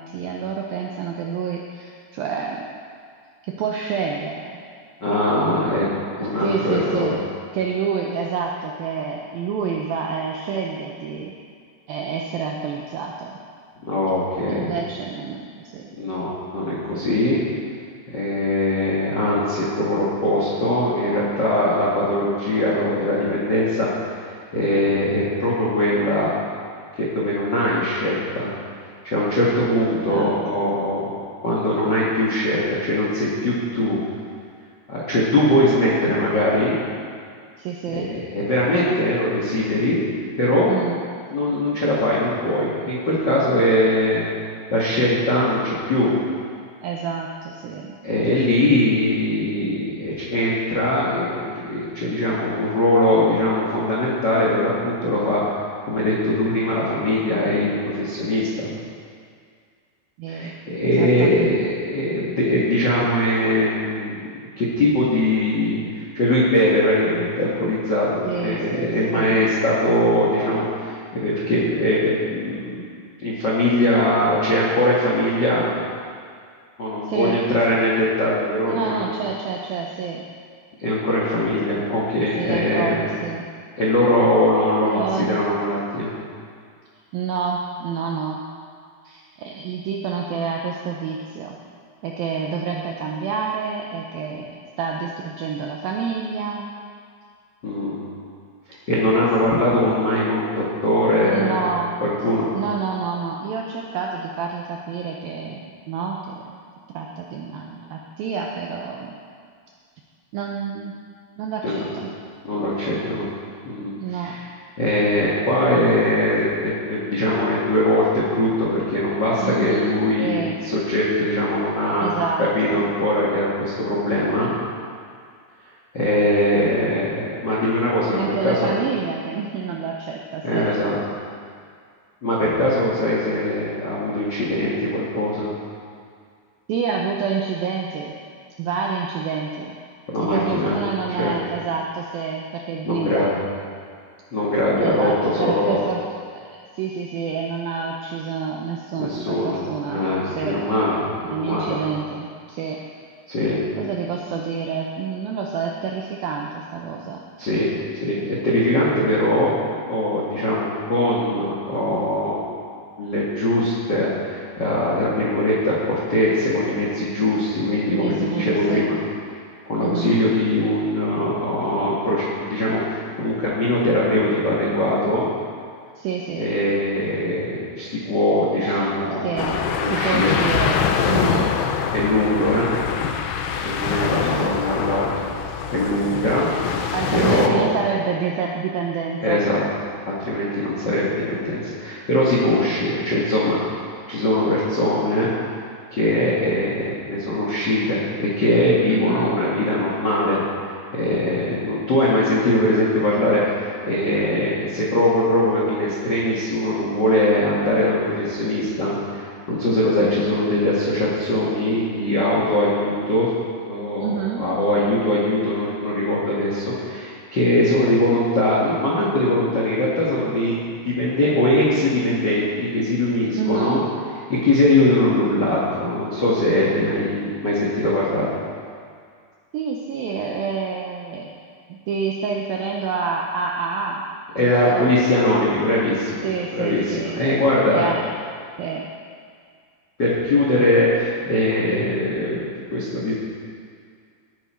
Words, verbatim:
malattia, loro pensano che lui cioè che può scegliere. Ah, okay. Un Sì, altro sì, sì, errore. che lui esatto, che lui va ehm, sceglie di e essere alcolizzato. Okay. Invece non è così. No, non è così. Ehm, anzi è proprio l'opposto. In realtà la patologia proprio della dipendenza è è proprio quella che dove non hai scelta. Cioè a un certo punto, Esatto. o quando non hai più scelta, cioè non sei più tu, uhm, cioè tu vuoi smettere magari, Sì, sì. e e veramente lo desideri, però Mh. non non ce la fai, non puoi. E in quel caso, ehm, la scelta non c'è più. Esatto, sì. E lì e c entra, ehm, c cioè diciamo un ruolo, diciamo, fondamentale, per l'appunto lo fa, come hai detto tu prima, la famiglia e il professionista. Sì, esattamente. E e d diciamo, ehm, che tipo di cioè lui beve praticamente, è alcolizzato, Sì, sì, ehm, ma sì. è stato diciamo, ehm, perché, ehm, in famiglia c'è ancora in famiglia? O non voglio Sì. entrare nel dettaglio, però No, no, diciamo c'è, c'è, c'è, sì. è ancora in famiglia, okay. Sì, ancora, Ehm, sì. e loro non lo Loro considerano una malattia? No, no, no. Ehm, gli dicono che ha questo vizio e che dovrebbe cambiare e che sta distruggendo la famiglia. Mh. E non hanno Sì. parlato con mai con un dottore, No, qualcuno? no, no, no, no. Io ho cercato di fargli capire che no, che si tratta di una malattia, però non non lo Eh no, accettano. non lo accettano. Mh. No. Ehm, qua è è è diciamo è due volte brutto, perché non basta che Mh, lui, sì. il soggetto, diciamo, non ha capito Esatto. ancora che ha questo problema ehm, ma dimmi una cosa, ma per Anche la caso famiglia che non lo accetta Eh, spesso. esatto. Ma per caso sai se ha avuto incidenti, qualcosa? Sì, ha avuto incidenti, vari incidenti. Con la Per macchina, fortuna non è certo. esatto, sì, perché Non guida. gravi. Non gravi, ha rotto Esatto, per per solo fort ehm, sì, sì, sì, e non ha ucciso nessuno, per nessuno. fortuna. Eh, Sì, meno male, meno negli male. incidenti. Sì. Sì. Cosa ti posso dire? Mhmm, non lo so, è terrificante 'sta cosa. Sì, sì, è terrificante, però o diciamo con o le giuste, uhm, tra virgolette, "accortezze", con i mezzi giusti, quindi Sì, come ti sì, dicevo sì. prima, con Mh-mh. l'ausilio di un uhm, proc diciamo con un cammino terapeutico adeguato, Sì, sì. ehm, si può diciamo Sì, si può uscire uscire mh-mh. è lungo eh, e non è una formula è lunga, Altrimenti però sarebbe dise dipendenza. Esatto, altrimenti non sarebbe dipendenza. Però si può uscire, cioè insomma ci sono persone che, ehm, ne sono uscite e che vivono una vita normale. Ehm, no tu hai mai sentito per esempio parlare, ehm, se proprio, proprio in extremis uno non vuole andare dal professionista, non so se lo sai, ci sono delle associazioni di autoaiuto, o Mh-mh. a o aiuto, aiuto, non non ricordo adesso, che sono dei volontari, ma manco dei volontari, in realtà sono dei dipende o ex dipendenti che si Mh-mh. riuniscono e che si aiutano l'un l'altro. Non so se ne hai mai sentito parlare. Sì, sì, ehm, ti stai riferendo a AA, E giusto? Alcolisti Anonimi, bravissima, Sì, sì, bravissima. sì, Eh, guarda chiaro. Sì. per chiudere, ehm, questo di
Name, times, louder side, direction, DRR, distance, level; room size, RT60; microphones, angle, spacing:
voice 1, 0.0-2.7 3.4-4.6 6.2-7.2 7.5-11.3 11.9-13.3 14.5-15.9 29.9-30.3 37.6-38.2 40.7-41.0 46.8-47.9 60.2-60.6 60.8-61.5 68.2-69.3 77.0-77.4 78.7-80.2 82.4-83.5 84.8-85.5 87.1-88.4 89.0-91.6 92.0-96.7 99.0-99.2 101.2-102.0 102.5-106.4 106.9-109.2 110.3-110.9 111.4-112.2 114.0-114.4 119.4-119.9 120.2-120.6 122.0-122.9 128.1-130.7 136.7-138.1 138.6-139.8 140.2-143.3 144.8-146.0 146.3-146.5 146.7-150.6 151.3-152.8 153.8-157.2 167.9-168.9 169.8-170.2 176.0-176.5 178.6-178.8 179.2-181.5 183.9-184.7 186.9-189.4 198.9-199.3 214.0-214.4 223.4-223.8 229.5-231.3 231.7-234.0 234.4-234.9 236.2-237.2 237.7-238.1 238.6-238.9, right 6 dB, 85° right, 0 dB, 2.1 m, -28 dB
voice 2, 5.0-7.2 13.9-14.7 16.0-17.4 18.1-26.3 27.0-28.5 29.0-31.0 31.4-34.0 34.9-36.8 37.9-40.0 40.4-40.7 41.3-44.2 44.7-46.2 48.0-55.4 55.9-58.7 60.3-64.2 64.6-65.8 66.1-72.8 73.2-75.7 76.8-79.1 80.8-83.2 83.8-86.1 97.6-98.0 98.9-101.7 102.0-102.5 111.6-111.9 112.4-113.3 113.6-113.9 114.2-114.4 114.8-122.1 122.4-124.5 125.9-128.7 130.4-131.0 132.2-135.5 140.1-140.8 141.2-141.3 142.8-143.3 144.3-145.8 149.0-151.8 153.3-153.6 157.4-157.7 158.0-159.5 159.9-162.5 163.0-169.0 169.6-172.8 173.2-175.3 176.4-180.5 181.1-181.3 181.9-182.7 183.6-185.1 185.7-187.7 189.2-189.6 190.1-193.6 194.1-195.3 195.9-200.4 200.9-213.3 213.7-214.1 214.4-223.8 224.3-228.3 234.3-236.3 236.5-237.9 240.0-243.1, left 1 dB, 65° left, -6 dB, 1.0 m, -21 dB
sound 1, 179.4-187.5, left 7 dB, 80° left, 2.5 m, -24 dB
17.5 x 9.2 x 4.4 m, 2.1 s
omnidirectional pair, 5.2 m